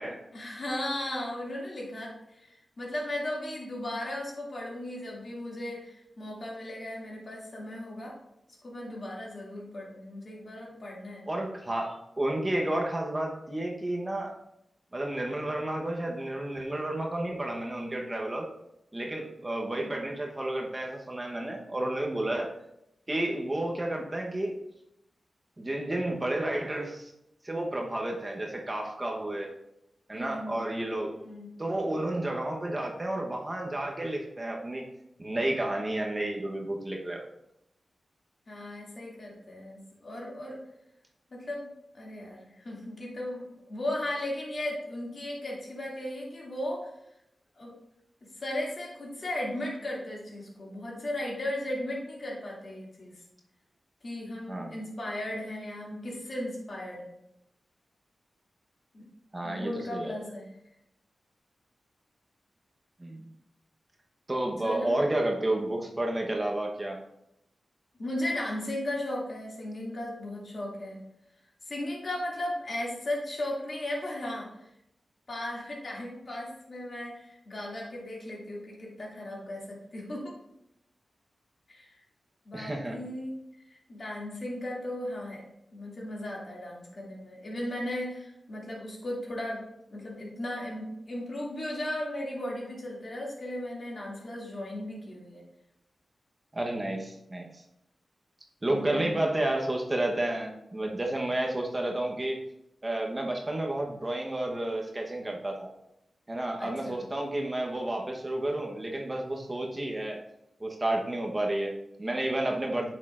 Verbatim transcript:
हाँ, उन्होंने लिखा। मतलब मैं तो अभी दोबारा उसको पढ़ूंगी जब भी मुझे मौका मिलेगा या मेरे पास समय होगा। उसको मैं दोबारा जरूर पढ़ूंगी, मुझे एक बार और पढ़ना है। और खा उनकी एक और खास बात ये कि ना, मतलब निर्मल वर्मा को, शायद निर्मल निर्मल वर्मा को नहीं पढ़ा मैंने उनके ट्रेवलॉग, लेकिन अ, वही पैटर्न शायद फॉलो करते हैं ऐसा सुना है मैंने, और उन्होंने भी बोला है कि वो क्या करते हैं कि जिन जिन बड़े राइटर्स से वो प्रभावित हैं, जैसे काफका हुए, है ना, हम्म। और ये लोग, तो हम्म। वो उन उन जगहों पे जाते हैं और वहां जाके लिखते हैं अपनी नई कहानी या नई जो भी बुक लिख रहे हैं। हाँ, ऐसा ही करते हैं। और और मतलब अरे यार उनकी तो वो, हाँ, लेकिन ये उनकी एक अच्छी बात यही है कि वो अ, सरे से खुद से एडमिट करते हैं इस चीज को। बहुत से राइटर्स एडमिट नहीं कर पाते ये चीज कि हम हाँ इंस्पायर्ड हैं या हम किससे इंस्पायर्ड हैं। हाँ, वो ये तो उनका सही बात प्लस है। है। हम्म। तो ब- चलो, और क्या करते हो बुक्स पढ़ने के अलावा, क्या? मुझे डांसिंग का शौक है, सिंगिंग का बहुत शौक है। सिंगिंग का मतलब एज सच शौक नहीं है, पर हाँ, पास टाइम पास में मैं गा गा के देख लेती हूँ कि कितना खराब गा सकती हूँ। बाकी डांसिंग का तो हाँ है, मुझे मजा आता है डांस करने में। इवन मैंने मतलब उसको थोड़ा, मतलब इतना इम्प्रूव भी हो जाए और मेरी बॉडी भी चलते रहे, उसके लिए मैंने डांस क्लास ज्वाइन भी की हुई है। अरे नाइस नाइस। लोग कर नहीं हम्म। पाते यार, सोचते रहते हैं, जैसे मैं सोचता रहता हूँ कि अ, मैं बचपन में बहुत ड्राइंग और स्केचिंग करता था, है ना। अब मैं अच्छा। सोचता हूँ कि मैं वो वापस शुरू करूँ, लेकिन बस वो सोच ही है, वो स्टार्ट नहीं हो पा रही है। मैंने इवन अपने बर्थडे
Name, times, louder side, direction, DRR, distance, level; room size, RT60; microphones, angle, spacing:
voice 1, 0.3-8.1 8.6-11.3 19.7-19.9 30.1-30.6 31.2-31.6 38.5-40.6 41.3-41.7 41.9-46.9 47.6-47.7 48.4-53.2 54.0-57.1 58.9-59.1 59.4-60.5 64.6-64.9 68.0-71.0 71.7-74.5 75.3-80.3 81.7-81.9 82.5-83.3 83.7-85.4 85.7-89.7 89.9-95.4 98.7-99.2 106.6-107.0, left 1 dB, 50° left, -3 dB, 2.4 m, -36 dB
voice 2, 11.3-14.4 14.9-18.5 18.9-22.5 23.1-24.6 25.6-27.1 27.4-29.5 30.1-31.2 31.6-34.8 35.2-37.3 54.5-54.7 59.3-60.1 63.0-63.3 64.3-67.0 82.5-83.0 96.5-97.6 98.6-102.4 102.8-105.7 106.3-110.2 110.6-112.9, right 1 dB, 25° right, 0 dB, 1.0 m, -31 dB
8.8 x 6.5 x 2.5 m, 0.82 s
wide cardioid pair, 95°, 0 cm